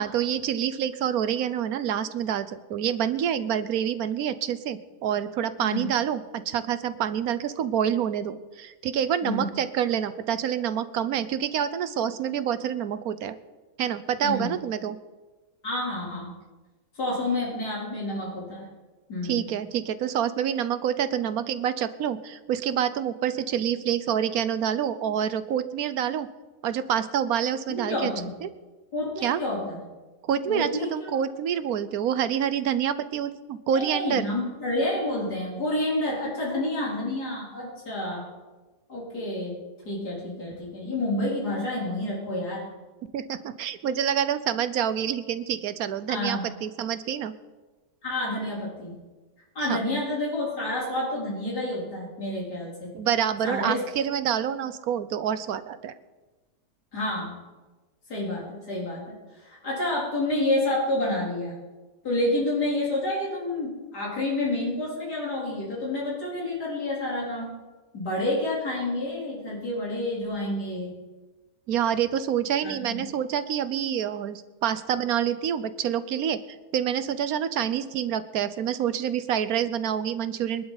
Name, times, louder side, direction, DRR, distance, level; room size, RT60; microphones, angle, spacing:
voice 1, 0.0-13.4 13.8-15.0 19.2-26.3 26.6-28.1 28.4-28.5 29.2-29.4 30.2-34.3 43.1-47.3 49.6-49.8 52.9-55.9 71.7-76.4 76.7-80.6, right 9 dB, 70° right, 13 dB, 1.3 m, -27 dB
voice 2, 14.2-14.5 15.6-16.3 17.0-18.7 19.1-19.4 27.7-28.3 28.9-29.8 30.5-31.1 33.7-38.3 38.9-39.5 39.8-42.6 46.1-46.4 48.0-48.9 49.5-52.9 53.4-53.8 56.9-57.4 58.1-59.1 59.4-61.5 62.0-67.5 67.9-70.9 72.6-72.9, left 1 dB, 90° left, -5 dB, 4.5 m, -29 dB
25.0 x 11.5 x 4.1 m, 1.2 s
omnidirectional pair, 1.7 m